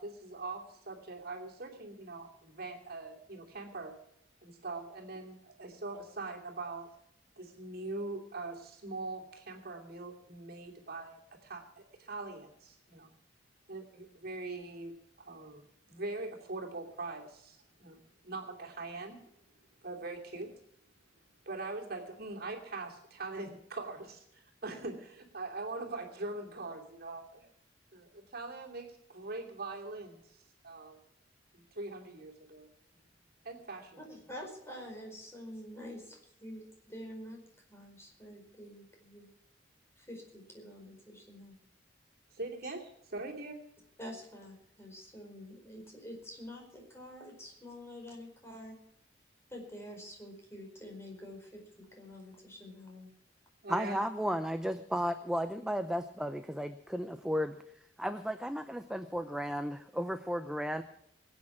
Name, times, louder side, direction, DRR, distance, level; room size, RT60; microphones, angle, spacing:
voice 1, 0.0-3.9 4.4-6.9 7.4-13.1 13.7-19.2 19.8-20.6 21.5-27.5 27.9-31.0 31.5-32.7 33.4-34.0 42.3-43.6 53.6-54.0, right 3 dB, 55° right, 1 dB, 2.7 m, -42 dB
voice 2, 34.0-37.4 37.7-39.3 40.0-41.6 42.6-42.7 44.0-48.7 49.5-53.1, left 1 dB, 15° left, 0 dB, 4.8 m, -47 dB
voice 3, 53.7-57.6 58.0-60.8, equal, 5° right, 8 dB, 0.6 m, -34 dB
21.5 x 8.8 x 6.0 m, 0.76 s
head